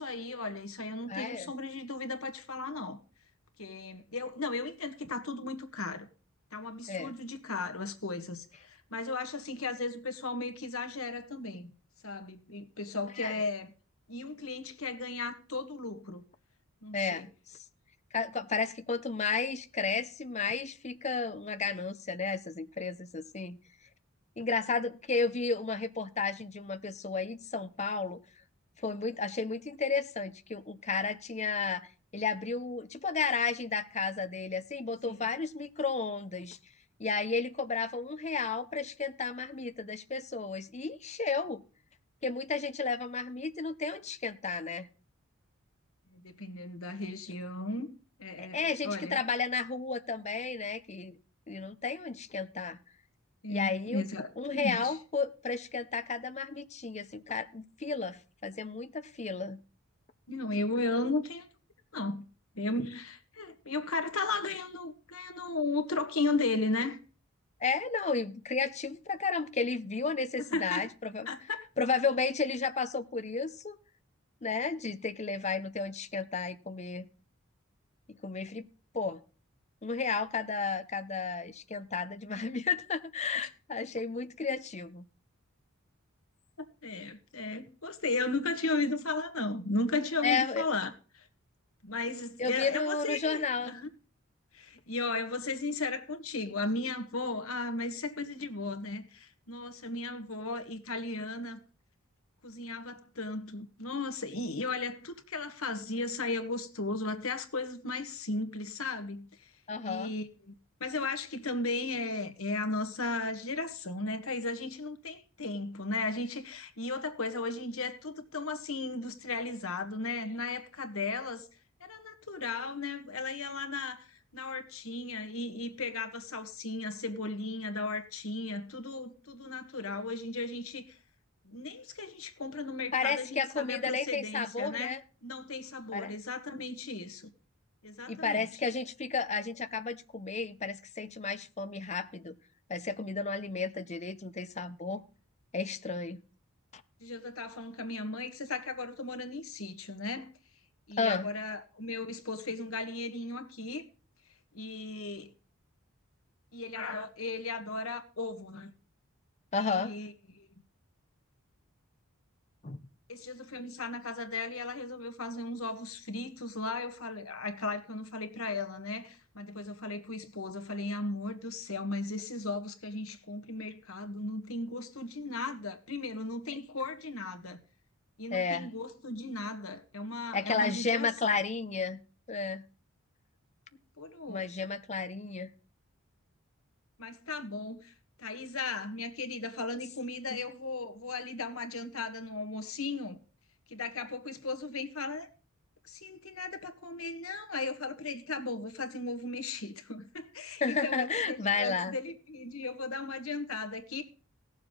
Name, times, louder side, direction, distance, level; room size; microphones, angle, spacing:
voice 1, 0.0-3.0 3.6-6.1 6.5-11.7 12.0-13.7 14.1-16.2 16.8-17.3 35.0-35.2 46.1-47.9 48.2-49.2 53.4-55.0 60.3-61.5 61.9-62.3 62.5-67.0 70.4-70.9 71.2-71.6 86.8-91.3 91.8-93.9 94.5-101.6 102.4-109.5 109.8-110.5 110.8-121.5 121.8-131.0 131.4-135.0 135.2-137.3 137.8-138.5 147.0-150.3 150.9-153.8 154.5-155.3 156.5-158.7 159.6-160.5 163.1-177.6 178.2-181.3 184.0-184.5 187.0-187.9 188.2-193.2 193.7-195.3 195.9-204.0, left 3 dB, 80° left, 1.7 m, -36 dB
voice 2, 1.1-1.5 6.9-7.1 13.2-13.4 16.9-17.6 18.1-23.6 24.4-28.2 28.8-31.8 32.1-36.6 37.0-41.6 42.2-44.9 48.4-51.2 51.5-52.8 53.5-54.0 54.4-59.6 67.6-71.3 71.8-73.8 74.4-77.0 78.1-78.7 78.9-79.2 79.8-85.0 90.2-90.6 92.4-93.7 109.7-110.1 132.9-135.0 135.9-136.1 138.1-142.3 142.7-145.0 145.5-146.2 146.7-146.8 151.0-151.3 159.5-159.9 162.6-162.8 178.3-178.7 180.3-182.0 182.3-182.6 184.3-185.5 200.6-201.9, left 4 dB, 30° left, 0.7 m, -32 dB
18.0 x 7.3 x 3.8 m
head